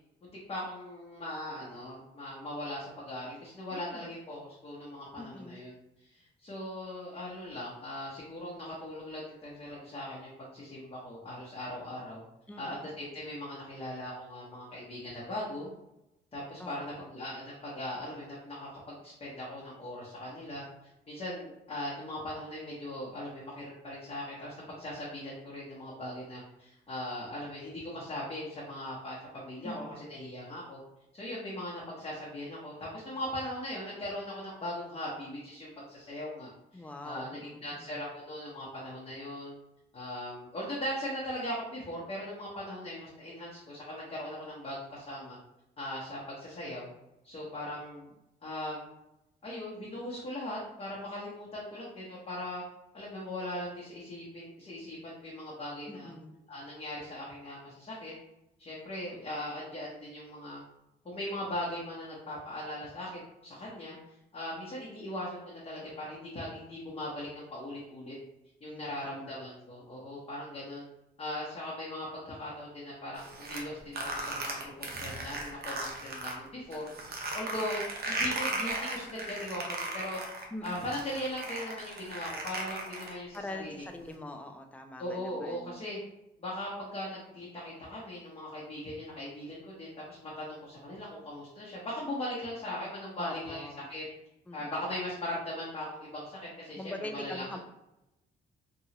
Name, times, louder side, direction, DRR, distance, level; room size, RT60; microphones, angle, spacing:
voice 1, 0.5-5.7 6.1-12.2 12.6-15.7 16.3-20.6 21.1-30.8 31.1-39.5 39.9-45.4 45.8-46.9 47.2-48.1 48.4-48.9 49.4-52.6 52.9-56.1 56.5-58.1 58.6-60.6 61.0-64.0 64.3-68.1 68.6-70.8 71.2-76.9 77.3-77.8 78.1-80.2 80.6-83.7 85.0-86.0 86.4-94.0 94.5-96.8 97.1-97.5, left 1 dB, 30° left, -6 dB, 0.8 m, -39 dB
voice 2, 3.7-4.1 5.2-5.6 12.5-12.9 16.6-17.1 29.6-30.1 36.7-38.0 55.9-56.3 68.6-69.3 80.5-80.9 83.3-85.8 93.2-93.9 94.5-94.7 96.8-97.6, left 1 dB, 5° left, 4 dB, 0.4 m, -43 dB
sound 1, 73.2-76.3 76.7-83.4, right 2 dB, 50° right, 0.7 m, -36 dB
2.8 x 2.3 x 2.8 m, 0.90 s
cardioid pair, 90°, 20 cm